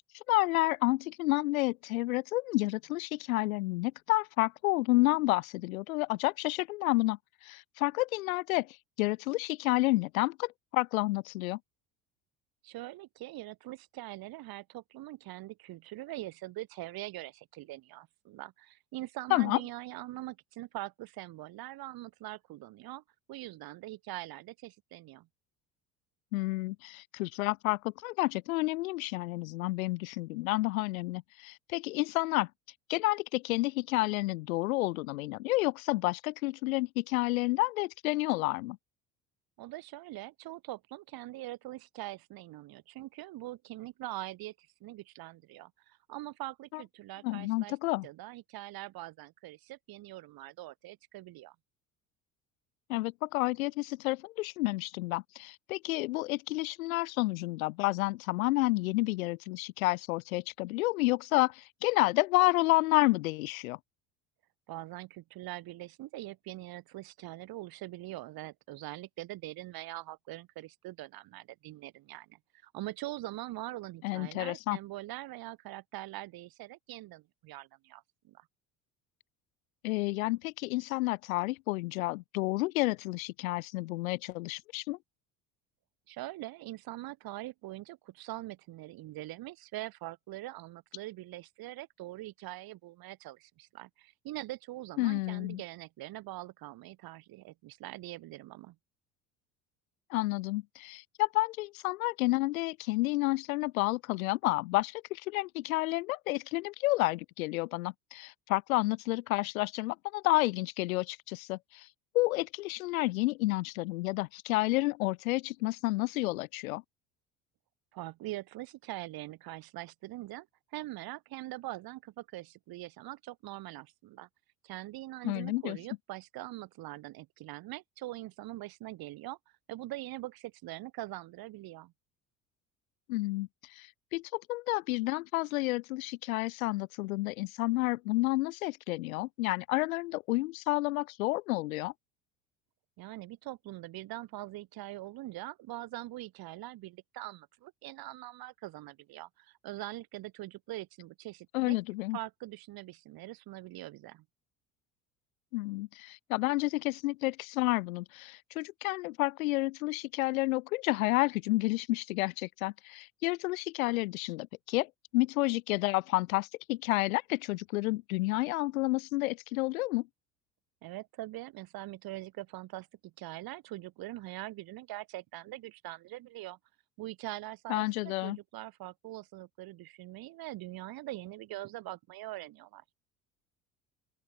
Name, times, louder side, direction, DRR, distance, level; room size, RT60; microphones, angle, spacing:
voice 1, 0.3-11.6 19.3-19.6 26.3-32.5 32.9-38.8 46.7-46.8 47.2-48.1 52.9-63.8 74.0-74.8 79.8-85.0 95.0-95.6 100.1-111.9 112.1-116.8 125.2-125.8 133.1-133.5 133.8-141.9 151.5-152.2 155.5-170.1 177.7-178.4, left 21 dB, 80° left, 0.8 m, -30 dB
voice 2, 12.6-23.0 23.3-25.3 39.6-47.8 48.0-51.5 64.7-78.4 86.1-98.7 117.9-120.5 120.7-124.3 124.6-129.4 129.7-131.9 143.0-151.8 152.1-154.2 170.8-176.6 177.0-182.8, right 17 dB, 60° right, 3.3 m, -43 dB
open air
hypercardioid pair, 75°, 41 cm